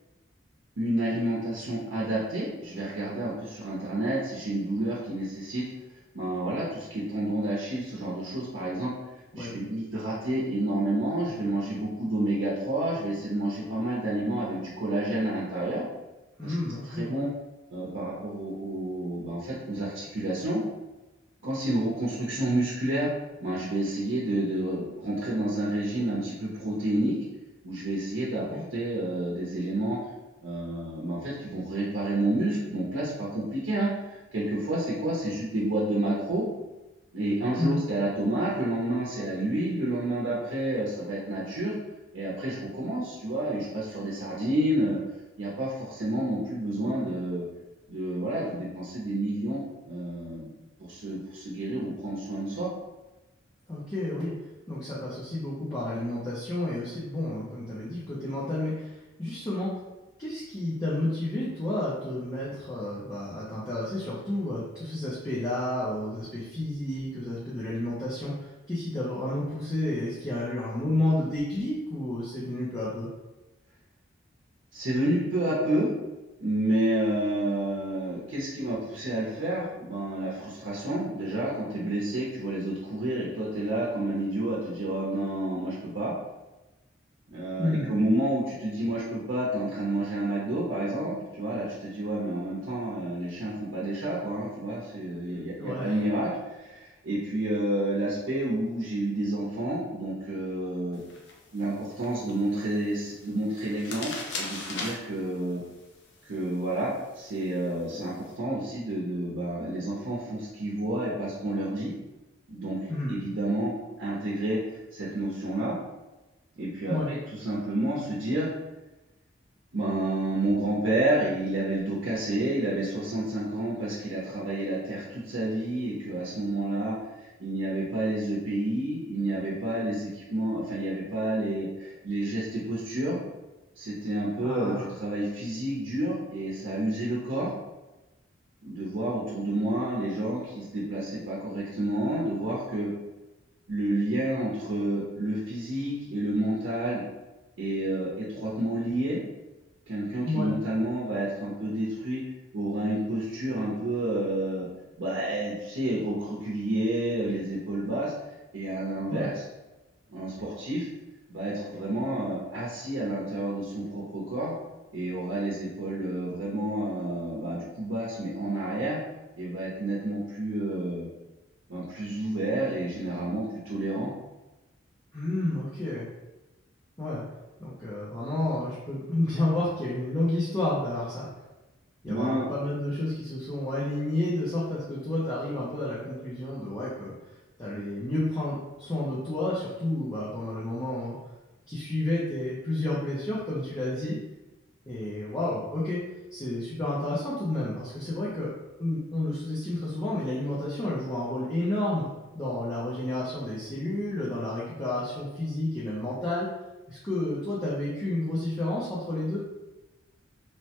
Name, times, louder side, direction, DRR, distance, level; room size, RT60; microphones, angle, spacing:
voice 1, 0.8-5.6 6.1-8.9 9.3-15.8 16.4-16.5 16.9-17.3 17.7-20.6 21.4-23.1 23.4-27.2 27.6-30.1 30.4-36.4 37.1-41.7 42.1-45.0 45.4-47.4 47.9-50.5 50.8-52.7 74.7-75.9 76.4-86.1 87.3-101.0 101.5-105.6 106.3-111.9 112.5-112.8 113.1-115.8 116.6-118.5 119.7-133.2 133.8-137.5 138.6-142.9 143.7-147.0 147.6-149.2 149.9-152.2 152.5-154.7 155.0-158.1 158.5-159.4 160.1-160.9 161.3-164.5 164.9-169.0 169.4-171.1 171.7-174.1 182.1-182.5, right 1 dB, 80° right, -6 dB, 0.7 m, -30 dB
voice 2, 16.4-17.3 28.5-28.6 37.6-37.8 53.7-54.3 54.7-59.7 60.2-73.1 87.6-87.9 95.6-96.0 112.9-113.2 116.9-117.1 134.4-134.9 150.2-150.5 159.1-159.3 175.1-176.1 177.0-177.2 177.6-181.3 182.0-187.1 187.6-191.2 191.7-194.2 194.9-196.0 196.3-198.5 198.8-202.1 202.3-206.5 206.9-209.4, left 1 dB, 15° left, -8 dB, 0.5 m, -30 dB
sound 1, 100.9-108.4, left 3 dB, 65° left, 0.5 m, -42 dB
3.1 x 2.1 x 2.9 m, 1.1 s
head